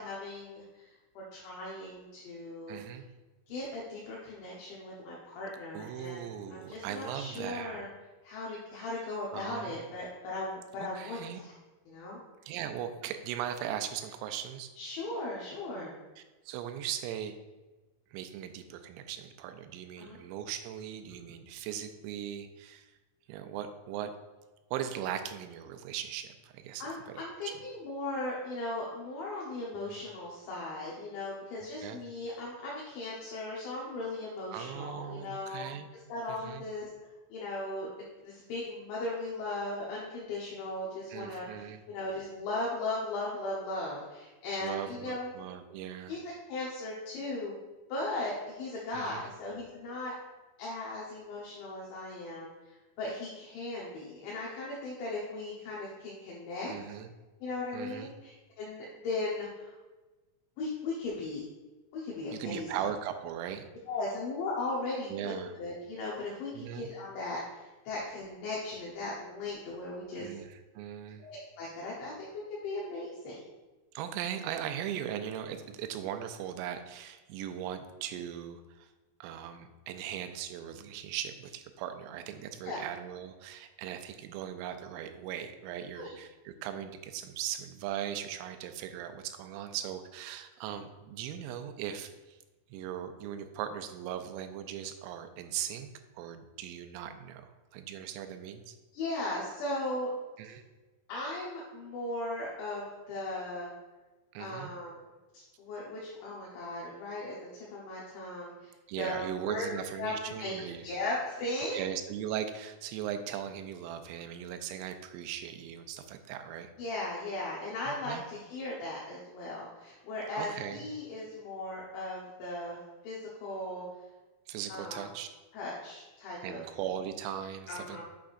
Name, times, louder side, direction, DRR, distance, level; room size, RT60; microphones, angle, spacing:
voice 1, 0.0-2.8 3.5-7.9 8.2-11.5 11.9-12.2 14.8-15.9 20.0-20.2 26.8-35.6 35.9-36.9 37.3-37.9 38.2-45.3 46.1-47.6 47.9-50.1 50.6-56.7 57.4-59.8 60.6-61.5 61.9-62.8 63.9-70.4 71.2-72.3 72.6-73.5 82.6-82.8 85.9-86.1 98.9-100.1 101.1-103.7 104.4-109.7 110.0-111.8 116.8-122.8 123.0-123.9 124.7-125.1 125.5-126.7 127.7-128.0, left 2 dB, 75° left, -4 dB, 3.1 m, -37 dB
voice 2, 2.7-3.1 5.7-7.9 9.3-9.8 10.8-11.4 12.5-14.7 16.2-17.4 18.1-22.9 23.3-24.2 24.7-26.9 27.5-27.6 29.7-30.0 31.8-32.0 34.5-35.9 36.3-36.7 41.1-41.8 44.6-46.2 48.9-49.3 56.7-57.1 57.7-58.1 62.3-63.7 65.1-65.5 66.6-66.9 70.2-71.3 73.9-78.9 79.2-92.4 92.7-98.8 100.4-100.6 104.3-104.7 108.9-110.9 111.7-116.7 117.9-118.2 120.3-120.9 124.5-125.3 126.4-128.0, right 10 dB, 85° right, 8 dB, 3.3 m, -39 dB
8.7 x 6.9 x 2.5 m, 1.2 s
omnidirectional pair, 5.9 m